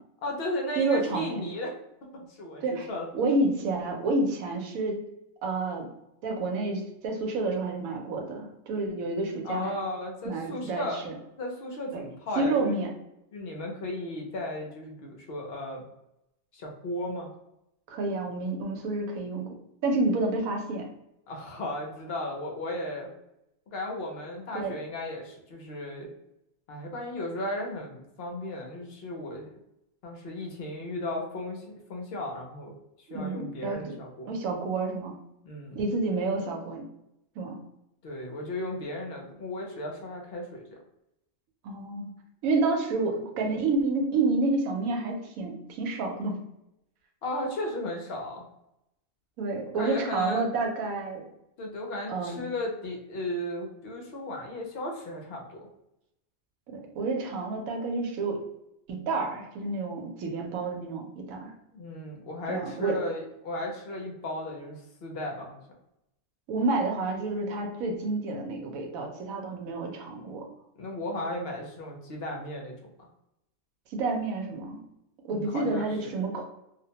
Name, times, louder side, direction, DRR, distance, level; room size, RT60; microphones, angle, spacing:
voice 1, 0.2-1.8 2.1-3.1 9.4-11.1 11.4-12.8 13.3-15.8 16.5-17.3 21.3-23.1 23.7-26.1 26.7-29.5 30.0-32.8 33.1-34.3 35.4-35.8 38.0-40.8 47.2-48.4 49.7-50.5 51.6-55.7 61.7-65.6 70.8-73.1 75.3-76.1, left 1 dB, 60° left, 1 dB, 0.7 m, -35 dB
voice 2, 0.8-1.4 2.6-2.9 3.1-5.0 5.4-5.9 6.2-9.7 10.2-11.1 11.9-12.0 12.4-12.9 17.9-19.5 19.8-20.9 24.5-24.7 33.1-33.9 34.3-35.1 35.7-36.8 37.4-37.6 41.6-42.1 42.4-46.3 49.4-51.2 52.1-52.4 56.7-58.4 58.9-61.5 62.5-63.0 66.5-70.5 73.9-74.8 75.2-76.4, right 3 dB, 80° right, 2 dB, 1.1 m, -29 dB
2.5 x 2.1 x 2.8 m, 0.85 s
omnidirectional pair, 1.4 m